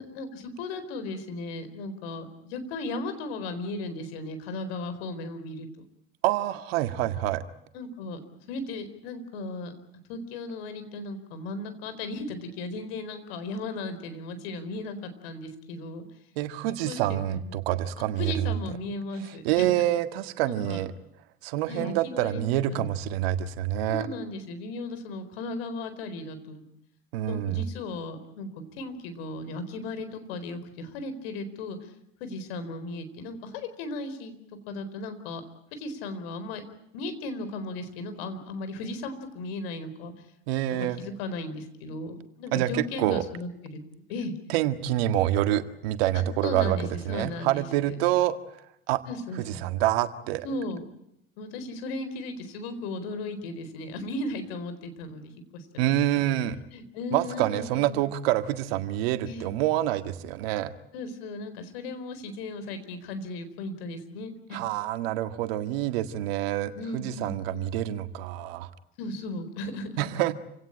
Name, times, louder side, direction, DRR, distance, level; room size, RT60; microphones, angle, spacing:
voice 1, 0.0-5.7 7.7-8.2 8.5-9.7 10.1-16.0 16.9-17.5 18.2-19.7 20.5-20.8 21.7-22.4 22.7-22.9 23.9-26.6 27.2-31.9 32.2-34.4 34.7-35.4 35.7-36.6 36.9-40.1 40.7-43.8 44.1-44.3 46.4-47.9 49.1-49.7 50.4-50.8 51.4-55.7 56.1-56.2 56.7-58.0 59.2-59.5 60.9-64.6 66.7-67.6 69.0-70.1, left 2 dB, 70° left, 10 dB, 4.3 m, -36 dB
voice 2, 6.2-7.4 16.3-18.8 19.4-20.9 21.4-24.1 27.1-27.6 40.5-41.0 42.5-43.2 44.5-46.8 47.0-48.4 48.9-49.0 49.6-50.5 55.8-56.6 57.1-60.7 64.5-68.7 70.0-70.3, right 13 dB, 70° right, 10 dB, 1.8 m, -27 dB
28.0 x 17.0 x 8.8 m, 0.79 s
hypercardioid pair, 75°, 31 cm